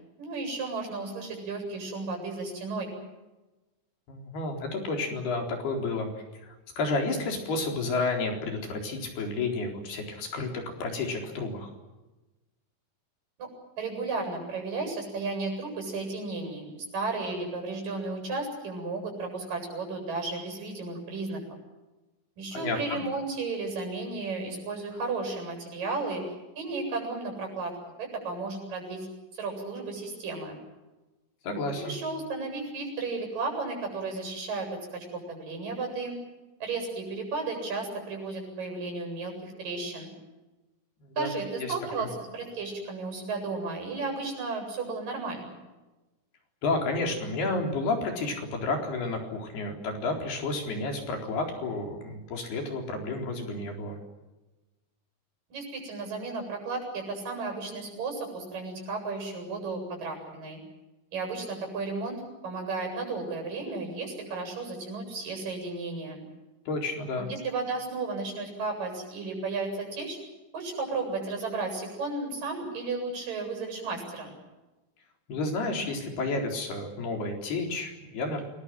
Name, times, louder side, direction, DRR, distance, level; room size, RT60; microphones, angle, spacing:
voice 1, 0.2-2.9 13.4-13.5 13.8-21.4 22.4-26.2 26.5-27.7 28.0-29.1 29.3-30.6 31.6-34.7 34.9-36.1 36.6-40.1 41.2-45.5 55.5-60.6 61.1-66.2 67.2-70.2 70.5-74.3, right 3 dB, 55° right, 3 dB, 9.7 m, -34 dB
voice 2, 4.1-6.1 6.8-11.7 22.5-23.0 31.4-32.0 41.0-41.3 41.6-42.1 46.6-54.0 66.7-67.3 75.3-78.5, left 3 dB, 75° left, 3 dB, 6.0 m, -31 dB
28.0 x 22.0 x 7.7 m, 1.1 s
omnidirectional pair, 4.6 m